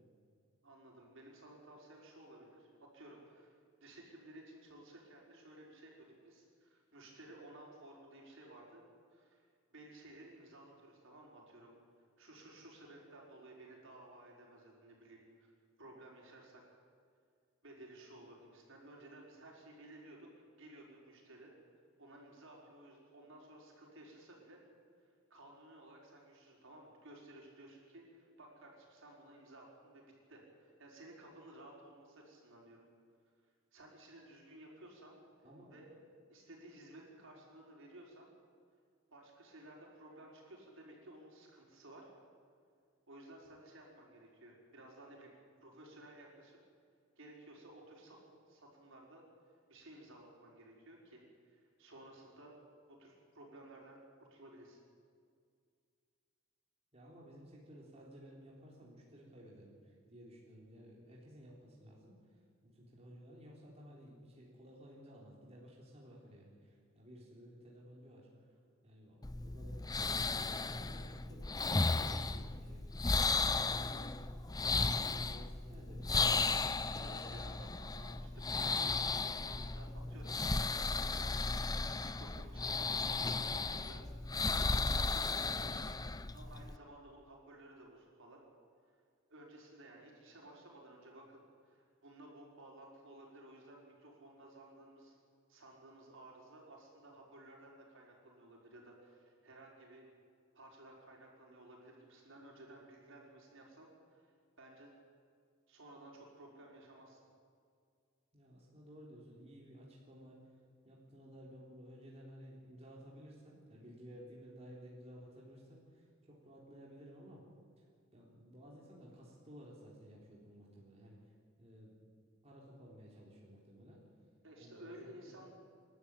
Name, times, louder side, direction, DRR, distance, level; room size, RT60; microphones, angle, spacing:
voice 1, 0.6-8.8 9.1-11.7 12.2-15.5 15.8-16.8 17.6-20.3 20.5-21.5 22.0-24.6 25.0-32.8 33.7-35.2 35.7-35.9 36.3-38.3 39.1-42.1 43.1-45.3 45.6-46.6 47.2-48.2 48.5-49.2 49.7-52.5 52.8-54.8 77.0-79.0 79.4-84.2 84.5-85.9 86.3-88.4 89.3-95.2 95.5-100.1 100.5-104.2 104.6-104.9 105.7-107.2 124.4-125.5, right 1 dB, 65° right, -1 dB, 5.9 m, -56 dB
voice 2, 35.4-35.8 56.9-62.3 62.6-68.5 68.8-76.2 77.0-77.4 108.3-110.5 110.8-117.5 117.8-117.9 118.1-124.0 124.6-125.4, equal, 30° right, -4 dB, 3.8 m, -56 dB
sound 1, 69.2-86.8, left 3 dB, 20° left, 0.7 m, -35 dB
29.0 x 12.5 x 8.9 m, 2.1 s
head